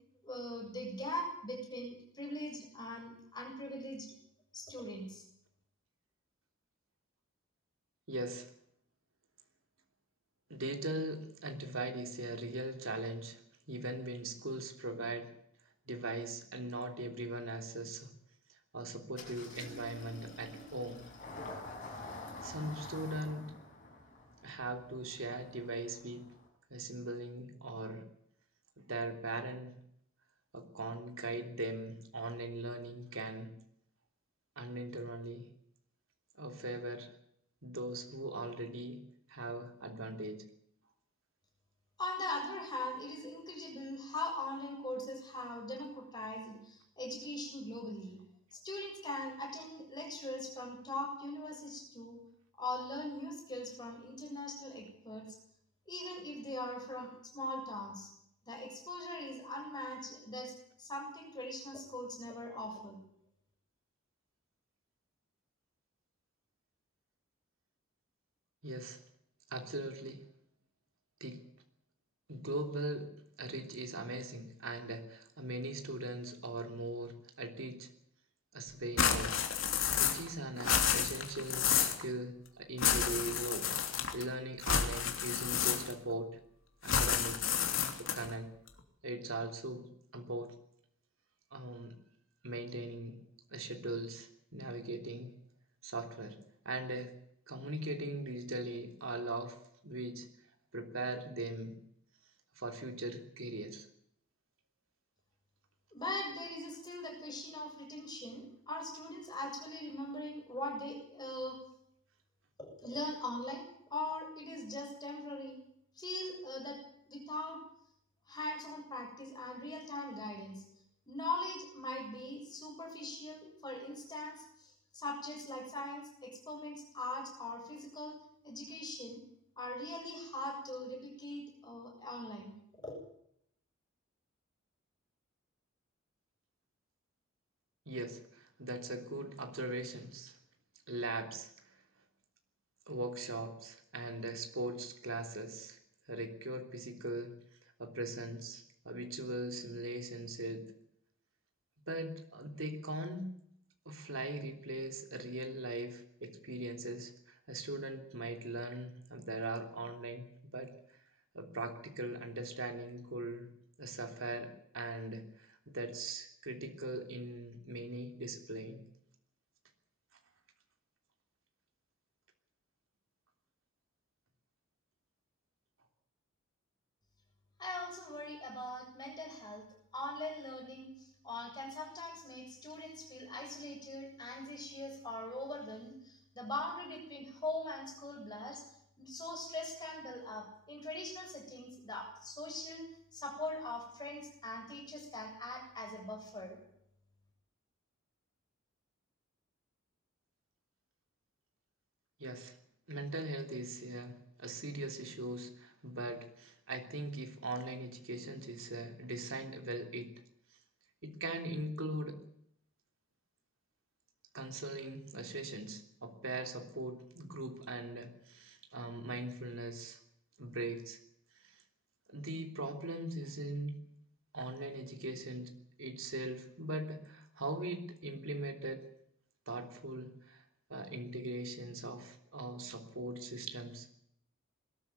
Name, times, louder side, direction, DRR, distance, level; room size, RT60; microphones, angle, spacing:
voice 1, 0.2-4.1 4.5-5.2 42.0-48.2 48.5-52.2 52.6-55.4 55.9-58.1 58.5-60.5 60.8-63.0 105.9-111.6 112.6-115.5 116.0-116.8 117.1-117.6 118.3-120.6 121.1-129.2 129.6-132.5 132.8-132.9 177.6-179.6 179.9-188.6 189.0-192.9 193.1-196.6, left 1 dB, 20° left, 2 dB, 7.6 m, -41 dB
voice 2, 8.1-8.5 10.5-13.4 13.7-15.3 15.9-18.1 18.7-21.0 22.4-23.5 24.4-26.3 26.7-28.0 28.8-29.8 30.5-33.5 34.6-35.5 36.3-37.1 37.6-39.0 39.3-40.4 68.6-69.0 69.5-70.2 71.2-71.4 72.3-73.1 73.4-77.9 78.5-79.4 79.9-83.7 84.1-86.4 86.8-87.4 88.0-88.5 89.0-90.6 91.5-92.0 92.4-93.2 93.5-95.3 95.8-96.4 96.6-97.1 97.5-100.3 100.7-101.8 102.6-103.9 137.9-140.4 140.9-141.8 142.9-145.8 146.1-147.3 147.8-150.6 151.9-153.3 153.8-160.7 161.3-163.5 163.8-168.8 202.2-202.5 202.9-210.1 211.0-212.2 214.3-220.0 220.4-221.0 221.4-221.6 222.1-223.8 224.3-225.5 225.8-228.8 229.5-230.4 230.7-233.9, right 2 dB, 85° right, 5 dB, 3.3 m, -40 dB
Engine starting, 19.1-26.5, left 2 dB, 40° left, 7.3 m, -48 dB
sound 1, 79.0-80.3 80.6-82.0 82.8-84.2 84.6-86.1 86.8-88.3, left 8 dB, 75° left, 3.1 m, -31 dB
21.0 x 13.5 x 9.7 m, 0.70 s
head